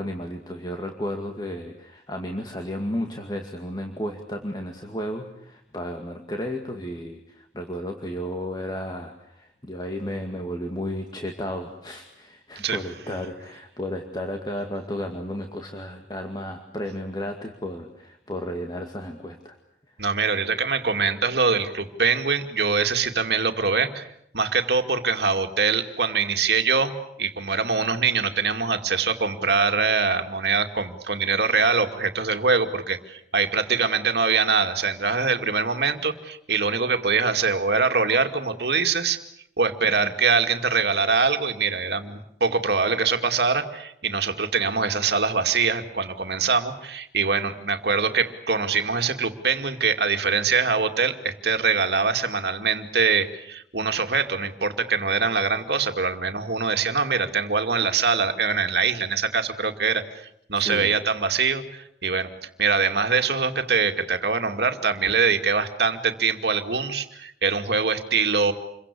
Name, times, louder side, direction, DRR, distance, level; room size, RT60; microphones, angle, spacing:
voice 1, 0.0-19.6 40.0-40.2 60.6-60.9, equal, 25° left, 3 dB, 2.2 m, -33 dB
voice 2, 20.0-24.1 24.3-26.9 27.2-39.2 39.6-60.0 60.5-68.5, right 5 dB, 70° right, 6 dB, 2.3 m, -23 dB
28.5 x 23.5 x 8.5 m, 0.73 s
head